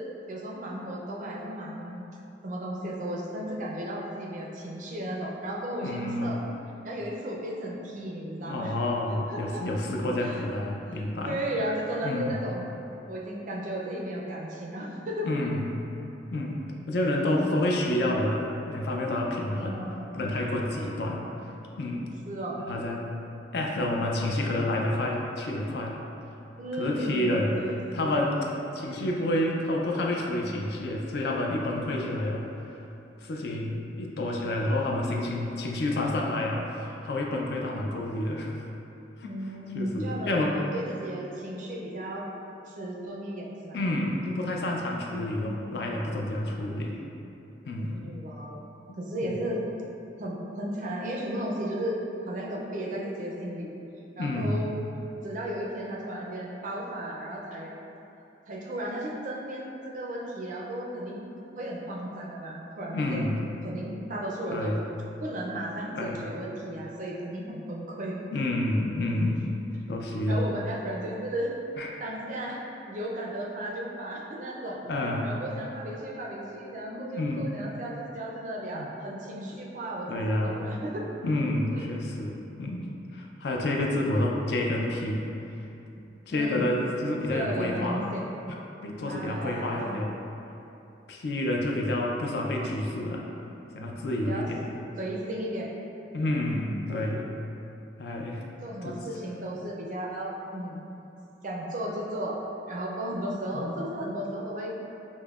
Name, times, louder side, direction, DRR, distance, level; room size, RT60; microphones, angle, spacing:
voice 1, 0.0-2.1 2.4-6.4 6.8-8.8 9.1-9.6 10.2-10.4 10.9-12.6 13.1-15.3 19.5-20.2 22.3-22.6 26.6-28.3 39.2-42.3 42.7-43.8 45.1-46.0 47.8-48.6 49.0-49.6 50.2-53.7 54.2-54.7 55.2-57.8 58.5-61.2 61.6-63.4 63.6-64.7 65.2-68.2 70.3-71.5 72.0-74.8 75.2-81.1 81.7-81.8 86.3-86.8 87.3-88.2 89.1-89.9 94.2-94.5 95.0-95.7 98.6-100.9 101.4-102.4 102.7-104.7, right 1 dB, 45° right, -3 dB, 0.4 m, -35 dB
voice 2, 5.8-6.4 8.4-11.4 12.0-12.4 15.2-15.7 16.3-19.8 20.1-21.3 21.8-22.1 22.7-23.1 23.5-26.0 26.8-27.6 27.9-32.8 33.2-38.5 39.2-39.4 39.7-40.6 43.7-47.0 47.7-48.0 48.9-49.3 54.2-54.6 62.9-63.4 64.5-64.8 65.9-66.2 68.3-69.4 69.9-70.5 71.8-71.9 74.5-75.3 76.9-77.5 78.7-78.9 80.1-80.6 81.2-85.3 86.3-88.0 88.8-90.2 91.1-93.3 93.7-94.7 96.1-97.3 98.0-98.4 98.8-99.0 103.5-103.8, left 1 dB, 60° left, -1 dB, 0.4 m, -29 dB
5.1 x 2.1 x 2.3 m, 2.8 s
head